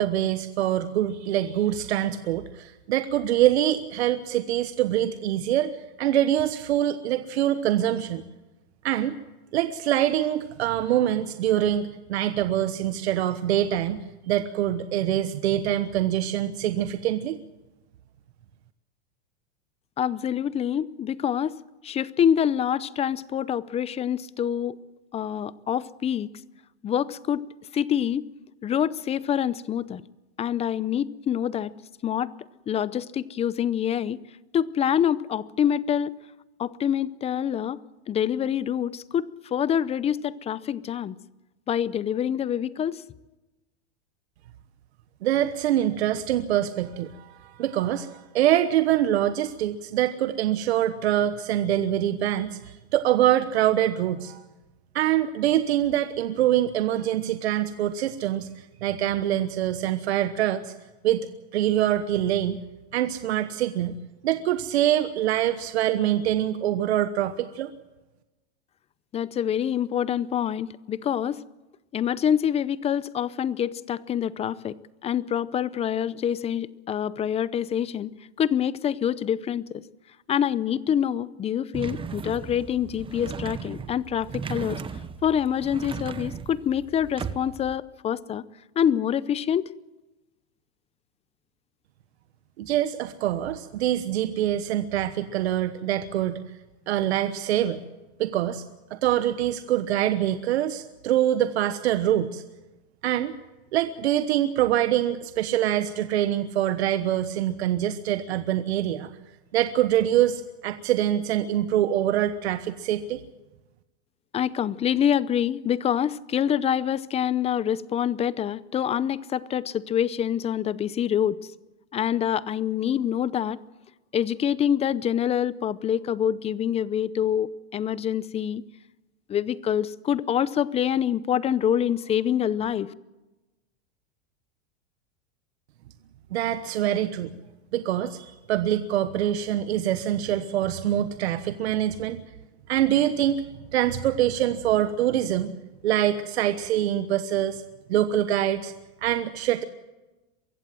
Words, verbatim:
ways for good like goods transport that could really help cities to breathe easier and reduce fuel like fuel consumption, and like sliding uh, moments during night hours instead of daytime that could erase daytime congestion significantly. Absolutely, because shifting the large transport operations to uh, off peaks works could city roads safer and smoother. And I need to know that smart logistic using A I to plan op- optimal optimal uh, delivery routes could further reduce the traffic jams by delivering the vehicles. That's an interesting perspective because A I driven logistics that could ensure trucks and delivery vans to avoid crowded routes. And do you think that improving emergency transport systems like ambulances and fire trucks with priority lane and smart signal that could save lives while maintaining overall traffic flow? That's a very important point because emergency vehicles often get stuck in the traffic, and proper prioritization, uh, prioritization could make the huge differences. And I need to know, do you feel integrating G P S tracking and traffic alerts for emergency service could make the response uh, faster and more efficient? Yes, of course, these G P S and traffic alert that could a lifesaver because authorities could guide vehicles through the faster routes. And like, do you think providing specialized training for drivers in congested urban area that could reduce accidents and improve overall traffic safety? I completely agree because skilled drivers can uh, respond better to unaccepted situations on the busy roads. And uh, I need know that educating the general public about giving away to emergency vehicles could also play an important role in saving a life. That's very true because public cooperation is essential for smooth traffic management. And do you think transportation for tourism, like sightseeing buses, local guides, and shuttle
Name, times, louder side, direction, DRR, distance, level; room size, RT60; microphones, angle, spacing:
voice 1, 0.0-8.2 8.8-9.2 9.5-14.0 14.3-17.4 45.2-54.4 54.9-60.7 61.0-61.3 61.5-62.6 62.9-64.0 64.2-67.7 92.6-96.4 96.9-97.8 98.2-98.6 98.9-102.4 103.0-103.3 103.7-109.1 109.5-113.2 136.3-137.3 137.7-142.2 142.7-145.5 145.8-147.6 147.9-148.7 149.0-149.6, right 12 dB, 80° right, 10 dB, 1.2 m, -24 dB
voice 2, 20.0-21.6 21.8-24.8 25.1-26.3 26.8-27.4 27.7-28.3 28.6-30.0 30.4-31.7 32.0-32.3 32.7-34.2 34.5-36.1 36.6-37.8 38.1-41.2 41.7-43.0 69.1-71.4 71.9-79.8 80.3-84.8 85.2-88.4 88.8-89.7 114.3-121.4 121.9-123.6 124.1-128.6 129.3-132.9, left 9 dB, 20° left, 19 dB, 0.6 m, -26 dB
sound 1, 81.7-87.7, right 6 dB, 15° right, 1.0 m, -36 dB
23.5 x 15.5 x 7.7 m, 1.1 s
supercardioid pair, 130°, 32 cm